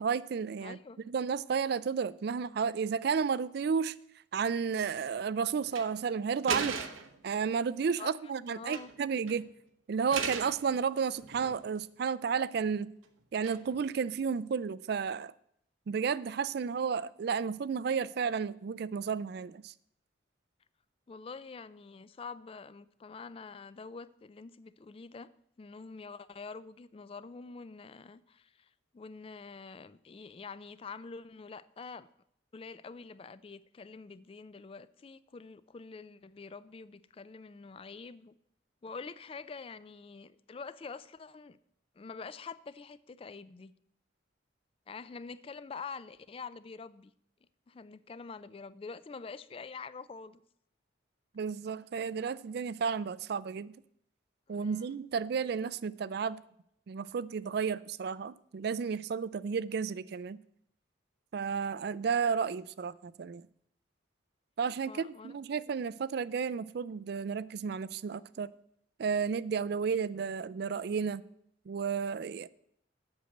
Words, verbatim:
لغاية إن- يعني ايوه. تفضل الناس غاية لا تدرك مهما حاول، إذا كانوا ما رضيوش عن الرسول صلى الله عليه وسلم هيرضى عنك؟ آه، ما رضيوش اه. أصلا عن أي اه. نبي جه، اللي هو كان أصلا ربنا سبحانه سبحانه وتعالى كان يعني القبول كان فيهم كله. ف بجد حاسة إن هو لا، المفروض نغير فعلا وجهة نظرنا عن الناس. والله يعني صعب مجتمعنا دوت اللي انت بتقوليه ده، انهم يغيروا وجهة نظرهم، وان وان ي- يعني يتعاملوا انه لأ. قليل قوي اللي بقى بيتكلم بالدين دلوقتي، كل كل اللي بيربي وبيتكلم انه عيب. واقولك حاجة، يعني دلوقتي اصلا ما بقاش حتى في حتة عيب دي. يعني احنا بنتكلم بقى على ايه؟ على اللي بيربي. احنا بنتكلم على اللي بيربي دلوقتي، ما بقاش في اي حاجة خالص. بالظبط، هي دلوقتي الدنيا فعلا بقت صعبة جدا، ونظام مم. التربية اللي الناس متبعاه المفروض يتغير بصراحة، لازم يحصل له تغيير جذري كمان. فده رأيي بصراحة يعني. فعشان كده و- أنا شايفة إن الفترة الجاية المفروض نركز مع نفسنا أكتر، آه، ندي أولوية ل- لرأينا، و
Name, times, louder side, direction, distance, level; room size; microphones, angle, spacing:
voice 1, 0.0-0.8 1.1-3.9 4.3-6.8 7.2-9.5 9.9-12.9 13.3-15.3 15.9-19.7 51.3-53.7 54.5-56.4 56.9-60.4 61.3-63.4 64.6-68.5 69.0-71.2 71.7-72.5, right 6 dB, 55° right, 0.3 m, -32 dB
voice 2, 0.6-1.0 8.0-8.1 8.5-8.9 21.1-25.3 25.6-28.7 28.9-32.1 32.5-38.4 38.8-41.6 42.0-43.7 44.9-47.1 47.7-50.4 54.5-54.9 64.9-65.4, left 4 dB, 30° left, 0.3 m, -46 dB
sound 1, 5.6-5.9 6.5-7.2 8.5-9.0 9.3-9.4 10.1-10.6 11.1-11.8 13.4-13.9, right 6 dB, 85° right, 1.0 m, -37 dB
8.1 x 6.4 x 7.8 m
head